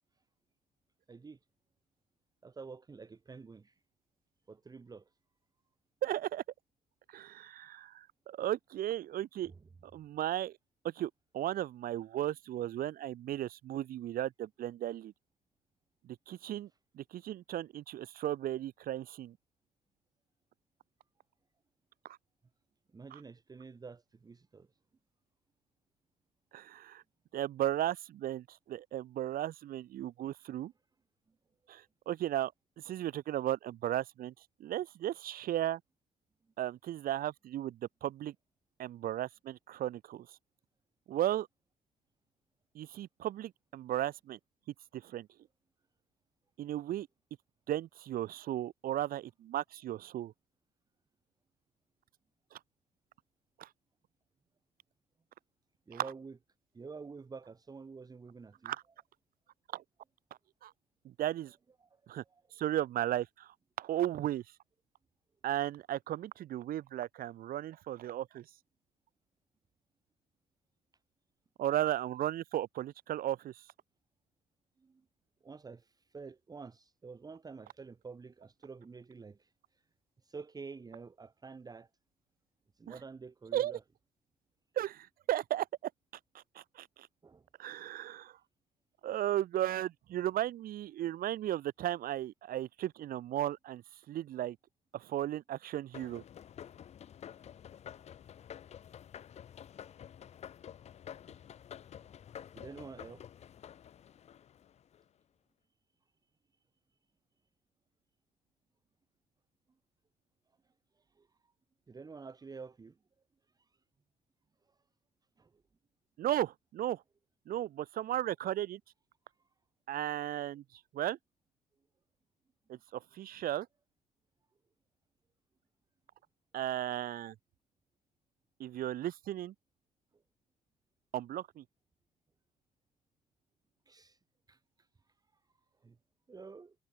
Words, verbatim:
I did. After walking like a penguin for three blocks. Okay, okay. My okay. One of my worst was when I made a smoothie without the blender lid. The kitchen, the kitchen turned into a strawberry crime scene. Imagine explaining that to visitors. The embarrassment, the embarrassment you go through. Okay, now since we're talking about embarrassment, let's let's share um things that have to do with the public embarrassment chronicles. Well, you see, public embarrassment hits differently. In a way, it dents your soul, or rather, it marks your soul. You ever wave, you ever wave back at someone who wasn't waving at you? That is story of my life, always. And I commit to the wave like I'm running for the office, or rather, I'm running for a political office. Once I fell, once, there was one time I fell in public and stood up immediately like, it's okay, you know, I planned that. It's modern day choreography. Oh God! You remind me. You remind me of the time I I tripped in a mall and slid like a fallen action hero. Did anyone help? Did anyone actually help you? No, no, no. But someone recorded it, and well, it's official. Uh, if you're listening, unblock me. No.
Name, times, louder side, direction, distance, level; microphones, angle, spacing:
voice 1, 1.1-1.4 2.4-3.8 4.5-5.1 9.5-9.6 22.9-24.7 31.7-31.8 55.9-56.4 56.7-58.7 61.8-62.4 74.8-75.0 75.4-79.8 80.2-81.9 82.7-83.8 87.2-87.5 101.3-101.4 102.4-103.2 111.0-111.5 111.9-113.0 113.6-113.7 114.7-114.8 115.4-115.6 133.9-134.2 134.5-134.9 135.8-136.0 136.3-136.7, right 4 dB, 20° right, 1.2 m, -49 dB
voice 2, 6.0-6.4 7.1-9.5 9.9-10.6 10.8-15.1 16.0-16.7 16.9-19.4 23.1-23.2 26.5-27.0 27.3-30.7 31.7-32.5 32.8-34.3 34.6-35.8 36.6-38.3 38.8-40.3 41.1-41.5 42.7-44.4 44.9-45.3 46.6-47.1 47.7-50.3 52.5-52.6 53.6-53.7 55.9-56.0 58.6-58.8 59.7-59.8 60.6-60.7 61.0-61.6 62.1-62.2 62.6-64.4 65.4-68.4 71.6-73.7 82.9-83.0 83.5-83.8 84.8-85.7 86.3-87.1 87.6-88.4 89.0-94.6 94.9-96.2 116.2-117.0 117.5-118.8 119.9-121.2 122.7-123.7 126.5-127.3 128.6-129.5 131.1-131.6, right 12 dB, 60° right, 0.9 m, -35 dB
sound 1, 95.9-105.0, left 9 dB, 40° left, 0.6 m, -50 dB
cardioid pair, 110°, 17 cm